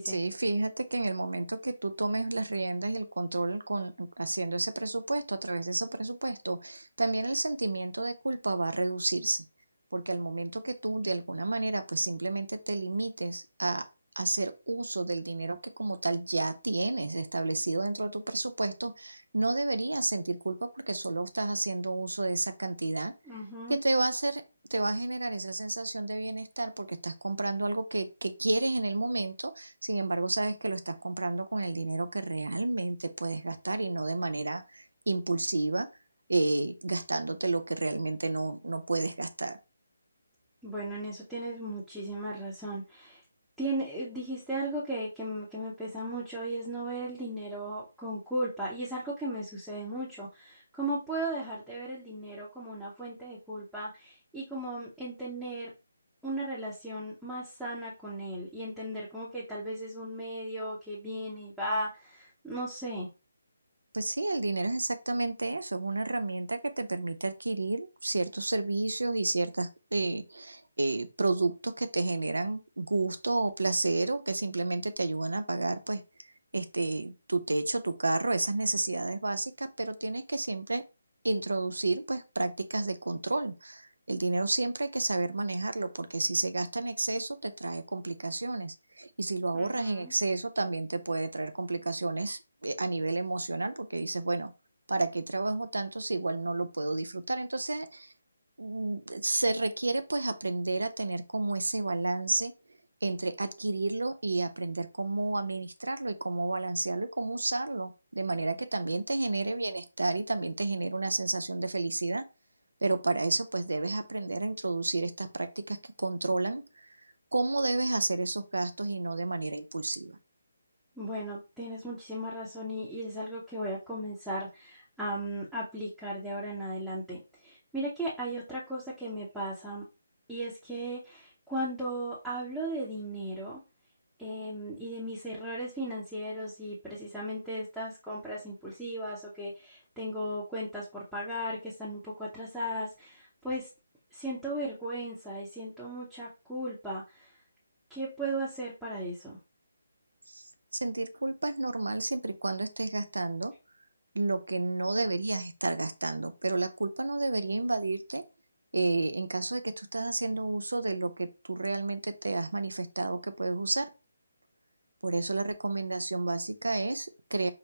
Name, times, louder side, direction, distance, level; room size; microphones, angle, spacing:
voice 1, 0.0-9.4 9.9-13.9 14.2-23.1 23.7-24.4 24.7-35.9 36.3-39.6 63.9-76.0 76.5-80.8 81.2-94.5 94.9-98.1 98.6-102.5 103.0-112.2 112.8-116.9 117.3-120.2 150.3-150.5 150.7-153.5 154.1-158.2 158.7-163.9 165.0-167.5, right 2 dB, 75° right, 0.5 m, -31 dB
voice 2, 23.3-23.8 40.6-43.2 43.6-55.7 56.2-63.1 89.5-90.1 121.0-129.9 130.3-133.6 134.2-143.7 144.1-147.3 147.9-149.4, right 1 dB, ahead, 0.8 m, -36 dB
4.8 x 2.1 x 2.8 m
figure-of-eight pair, 150°, 0 cm